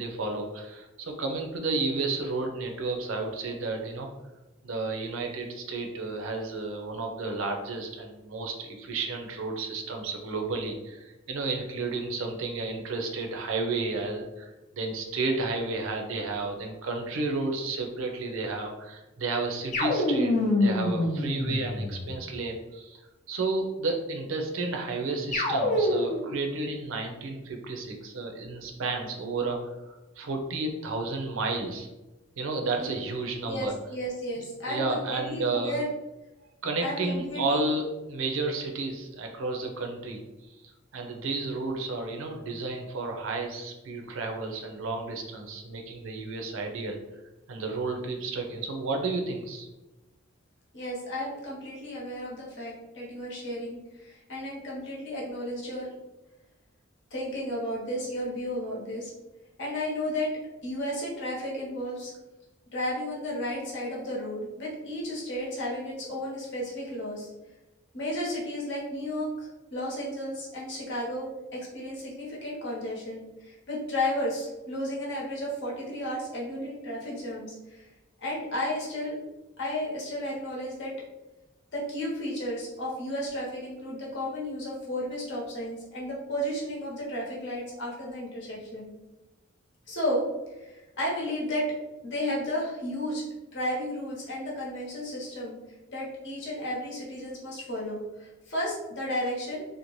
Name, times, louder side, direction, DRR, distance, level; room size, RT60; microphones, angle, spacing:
voice 1, 0.0-4.1 4.6-14.5 14.7-20.3 20.6-23.0 23.3-29.6 29.8-31.9 32.4-33.7 34.4-35.8 36.6-40.2 40.9-47.0 47.5-49.7, right 3 dB, 70° right, 3 dB, 0.5 m, -32 dB
sound 1, 19.7-22.2 25.3-26.3, left 1 dB, 35° left, 0.4 m, -26 dB
voice 2, 33.5-35.9 36.8-37.6 50.7-55.9 57.1-59.1 59.6-60.3 60.6-62.1 62.7-67.3 67.9-77.9 78.2-79.2 79.6-80.9 81.7-88.9 89.9-90.2 90.6-91.7 92.0-93.2 93.5-95.6 95.9-99.6, left 1 dB, 60° left, -5 dB, 0.9 m, -33 dB
2.6 x 2.0 x 3.0 m, 1.0 s
head